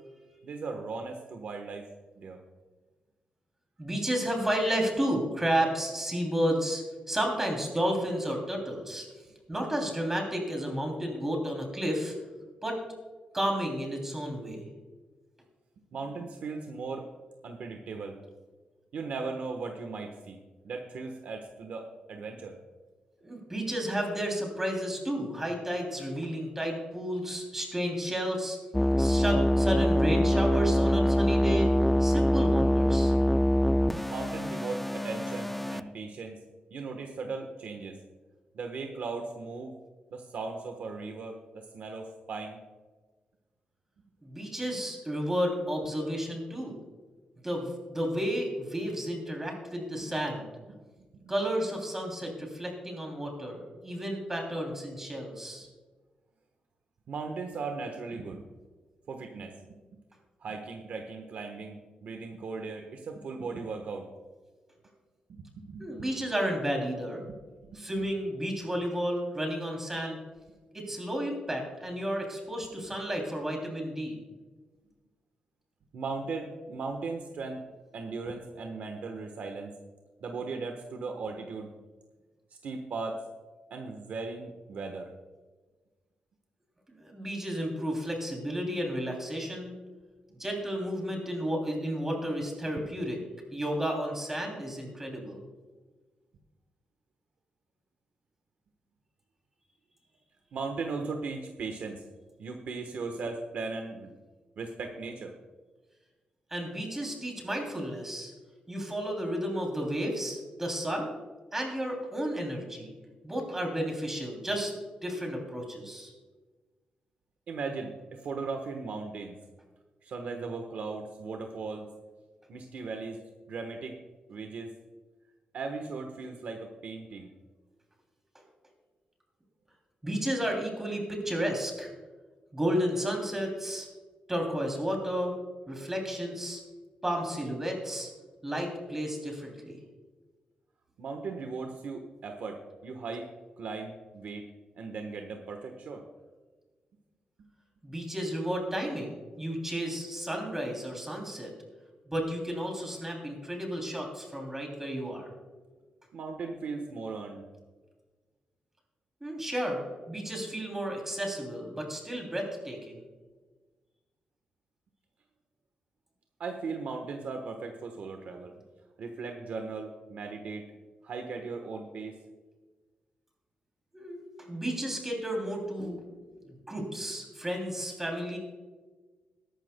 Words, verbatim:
There's a rawness to wildlife there. Beaches have wildlife too crabs, seabirds, sometimes dolphins or turtles. Not as dramatic as a mountain goat on a cliff, but calming in its own way. Mountains feels more unpredictable. You never know what you might see. That thrills adds to the adventure. Beaches have their surprises too high tides revealing tide pools, strange shells, sun- sudden rain showers on a sunny day, simple wonders. Mountain rewards attention and patience. You notice subtle changes. The way clouds move, the sounds of a river, the smell of pine. Beaches reward observation too. The, the way waves interact with the sand, colors of sunset reflecting on water, even patterns in shells. Mountains are naturally good for fitness. Hiking, trekking, climbing, breathing cold air, it's a full body workout. Beaches aren't bad either. Swimming, beach volleyball, running on sand, it's low impact and you're exposed to sunlight for vitamin D. Mountain, mountain strength, endurance, and mental resilience. The body adapts to the altitude, steep paths, and varying weather. Beaches improve flexibility and relaxation. Gentle movement in, wa- in water is therapeutic. Yoga on sand is incredible. Mountain also teach patience. You pace yourself, plan, and respect nature. And beaches teach mindfulness. You follow the rhythm of the waves, the sun, and your own energy. Both are beneficial, just different approaches. Imagine a photography in mountains, sunrise above clouds, waterfalls, misty valleys, dramatic ridges. Every shot feels like a painting. Beaches are equally picturesque. Golden sunsets, turquoise water, reflections, palm silhouettes, light plays differently. Mountain rewards you effort. You hike, climb, wait, and then get the perfect shot. Beaches reward timing. You chase sunrise or sunset, but you can also snap incredible shots from right where you are. Mountain feels more earned. Hmm, sure, beaches feel more accessible, but still breathtaking. I feel mountains are perfect for solo travel. Reflect, journal, meditate, hike at your own pace. Beaches cater more to groups, friends, family.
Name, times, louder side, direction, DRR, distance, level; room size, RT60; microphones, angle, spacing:
voice 1, 0.4-1.9 2.2-2.4 15.9-17.1 17.4-18.2 18.9-20.4 20.6-22.6 34.1-36.4 36.7-38.0 38.5-39.7 40.1-42.6 57.1-58.4 59.1-59.5 60.4-64.1 65.3-65.8 67.3-67.4 67.7-68.0 75.9-77.6 77.9-79.7 80.2-81.7 82.6-83.2 83.7-85.1 100.5-102.0 102.4-104.1 104.6-105.3 117.5-119.4 120.0-121.9 122.5-123.2 123.5-124.0 124.3-124.7 125.5-127.3 141.0-143.3 143.6-144.5 144.7-146.1 156.1-157.5 166.4-168.6 169.0-170.6 171.0-172.1, right 4 dB, 65° right, 4 dB, 1.1 m, -37 dB
voice 2, 3.8-9.1 9.5-12.1 12.6-12.8 13.3-14.6 23.2-28.6 29.0-31.7 32.0-33.1 44.2-46.8 47.4-50.5 51.3-55.7 65.8-67.2 67.7-70.2 70.7-74.2 87.0-89.8 90.4-93.2 93.5-95.4 106.5-108.3 108.7-111.1 111.5-112.9 113.2-114.7 115.0-116.1 130.0-131.9 132.5-133.9 134.3-135.3 135.7-136.6 137.0-138.1 138.4-139.8 147.8-151.5 152.1-155.3 159.2-159.8 160.1-162.9 173.9-176.1 176.5-178.4, equal, 10° right, 1 dB, 2.9 m, -32 dB
sound 1, 28.7-35.8, equal, 5° left, 0.3 m, -24 dB
21.5 x 11.5 x 2.2 m, 1.3 s
wide cardioid pair, 165°, 3 cm